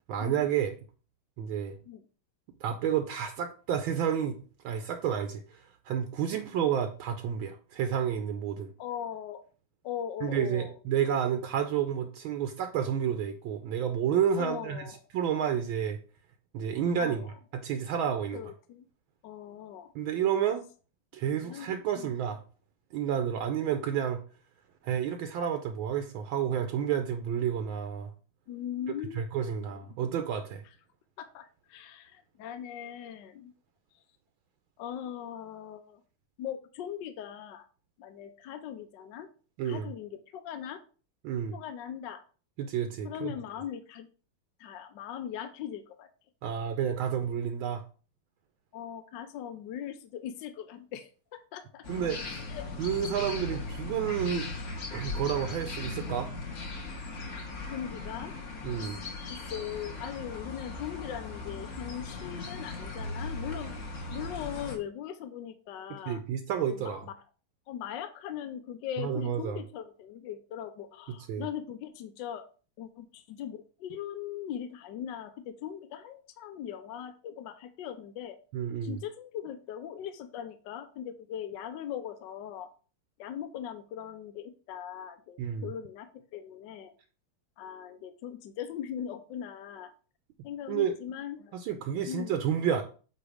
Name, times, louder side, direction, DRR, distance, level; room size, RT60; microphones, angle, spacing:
voice 1, 0.1-0.7 1.4-1.7 2.6-8.7 10.2-16.0 16.5-18.5 19.9-20.6 21.1-22.4 22.9-24.2 24.8-28.1 29.1-30.6 39.6-39.9 41.2-41.6 42.6-43.3 46.4-47.8 51.9-52.4 52.8-54.6 54.9-56.3 58.6-59.0 66.1-67.0 69.0-69.6 71.3-71.4 78.5-79.0 85.4-85.7 90.7-90.9 91.5-92.8, right 8 dB, 75° right, 7 dB, 1.3 m, -30 dB
voice 2, 8.8-9.4 9.8-10.8 14.4-15.0 17.0-17.4 18.3-18.9 19.2-19.9 21.4-22.1 28.5-29.3 29.6-29.8 31.2-33.5 34.8-36.0 36.4-37.7 38.0-39.3 39.6-40.8 41.5-42.2 43.0-44.1 44.6-46.1 48.7-51.9 52.5-52.8 53.1-53.8 57.7-58.3 59.3-63.7 64.1-66.2 66.7-67.1 67.7-72.5 72.8-78.4 78.8-82.7 83.2-86.9 87.6-89.9 90.4-91.6 92.1-92.4, left 9 dB, 70° left, 8 dB, 1.1 m, -40 dB
sound 1, 51.8-64.8, left 3 dB, 45° left, 1.1 m, -38 dB
8.0 x 2.8 x 4.9 m, 0.37 s
omnidirectional pair, 2.4 m